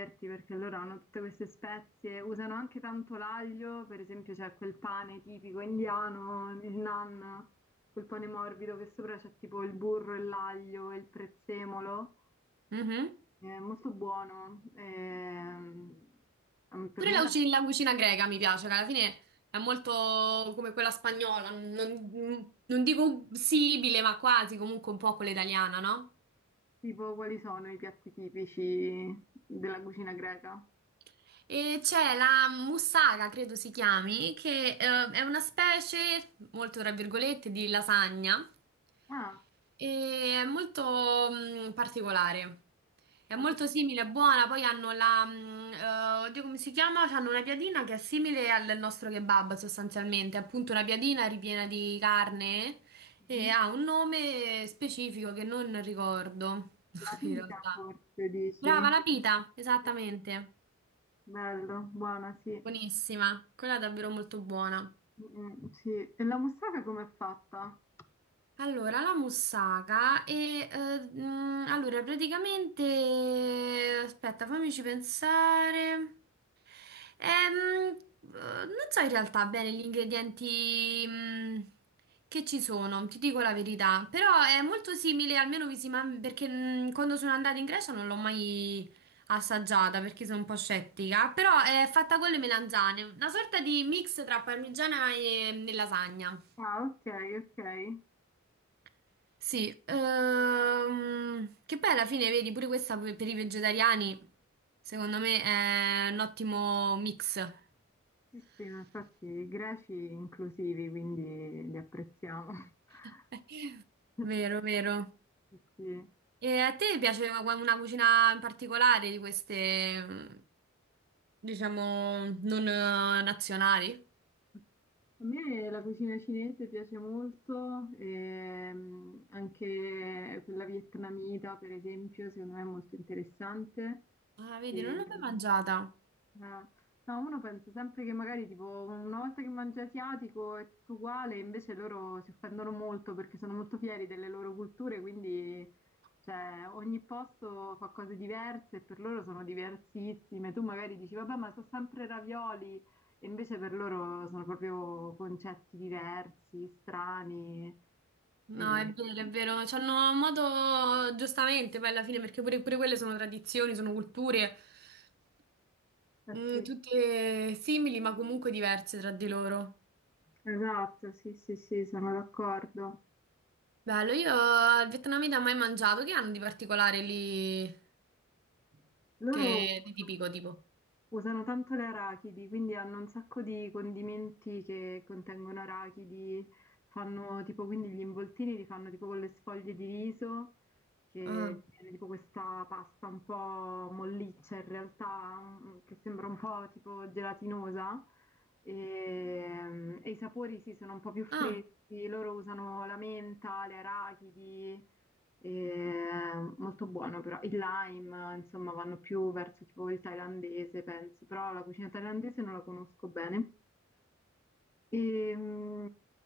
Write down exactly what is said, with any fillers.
perché loro hanno tutte queste spezie, usano anche tanto l'aglio, per esempio c'è quel pane tipico indiano, il naan, quel pane morbido che sopra c'è tipo il burro e l'aglio e il prezzemolo, Mhm. è molto buono. ehm, per Pure la me cucina, la cucina greca mi piace, che alla fine è molto come quella spagnola, non, non dico simile, ma quasi comunque un po' quella italiana, no? tipo quali sono i piatti tipici della cucina greca? E c'è la moussaka, credo si chiami, che eh, è una specie, molto tra virgolette, di lasagna Ah, e è molto mm, particolare. È molto simile, è buona. Poi hanno la, mm, eh, oddio come si chiama? Hanno una piadina che è simile al nostro kebab sostanzialmente, è appunto una piadina ripiena di carne e mhm. ha un nome specifico che non ricordo La in pita realtà. forse dici? Brava, la pita, esattamente. Bello, buona, sì. Buonissima, quella è davvero molto buona. Mm, sì. E la moussaka com'è fatta? Allora, la moussaka e eh, mm, allora praticamente aspetta, fammici pensare. Ehm, eh, non so in realtà bene gli ingredienti mm, che ci sono, ti dico la verità, però è molto simile, almeno visivamente, perché mm, quando sono andata in Grecia non l'ho mai assaggiata perché sono un po' scettica, però è fatta con le melanzane, una sorta di mix tra parmigiana e, e lasagna. Ah, ok, ok. Sì, ehm, che poi alla fine vedi pure questa per per i vegetariani, secondo me è un ottimo mix. Sì, sì, ma infatti i greci inclusivi, quindi li apprezziamo. Vero, vero. Sì, sì. E a te piace una cucina in particolare di queste, diciamo, non eh, nazionali? A me la cucina cinese piace molto, ehm, anche quella vietnamita, per esempio, secondo me è molto interessante. Ah, vedi, non l'ho mai E- mangiata. eh, no, uno pensa sempre che magari tipo una volta che mangi asiatico è tutto uguale, invece loro si offendono molto perché sono molto fieri delle loro culture, quindi cioè, ogni posto fa cose diverse e per loro sono diversissime. Tu magari dici, vabbè, ma sono sempre ravioli, e invece per loro sono proprio concetti diversi, strani. No, è E- vero, è vero, c'hanno un modo giustamente poi alla fine, perché pure, pure quelle sono tradizioni, sono culture. eh Mm, sì. tutte simili ma comunque diverse tra di loro. Esatto, sì, sì, sì, sono d'accordo. Bello, io al vietnamita mai mangiato, che hanno di particolare lì, Loro che di tipico tipo? usano tanto le arachidi, quindi hanno un sacco di condimenti che contengono arachidi, fanno tipo, quindi gli involtini li fanno tipo con le sfoglie di riso, che Ah, viene tipo questa pasta un po' molliccia in realtà, mm, che sembra un po' tipo gelatinosa, e, e i sapori sì sono un po' più ah, freschi, loro usano la menta, le arachidi, e molto buono però, il lime, insomma, vanno più verso tipo il thailandese, penso, però la cucina thailandese non la conosco bene. E,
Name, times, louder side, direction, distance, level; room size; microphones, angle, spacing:
voice 1, 0.0-7.5 8.0-12.1 13.4-16.1 16.7-17.3 26.8-29.2 29.5-30.6 39.1-39.4 43.3-43.5 53.3-53.5 57.0-58.9 61.3-62.7 65.2-67.8 96.6-98.0 108.3-113.2 114.2-114.4 115.8-116.1 125.2-134.0 134.7-135.4 136.3-136.7 137.1-145.7 146.3-152.8 153.2-157.7 158.5-158.9 159.2-159.3 166.3-166.7 170.4-173.0 179.2-179.7 180.0-180.1 181.1-190.5 191.1-198.0 198.7-201.6 201.9-204.8 205.4-209.5 209.8-213.5 214.9-215.9, left 2 dB, 10° left, 0.4 m, -40 dB
voice 2, 12.7-13.1 17.0-19.2 19.5-26.0 31.5-36.3 36.5-38.5 39.8-42.6 43.3-56.7 56.9-57.8 58.6-60.5 62.7-64.9 68.6-76.1 76.7-78.0 78.3-81.7 82.3-88.9 89.3-96.4 99.5-104.2 104.9-107.5 113.0-113.8 114.2-115.1 116.4-120.4 121.4-124.0 134.4-135.9 158.5-164.5 164.8-165.0 166.3-169.7 173.9-177.7 179.4-179.8 180.1-180.5 191.3-191.6 201.3-201.6, right 6 dB, 50° right, 0.6 m, -30 dB
8.6 x 4.8 x 4.3 m
head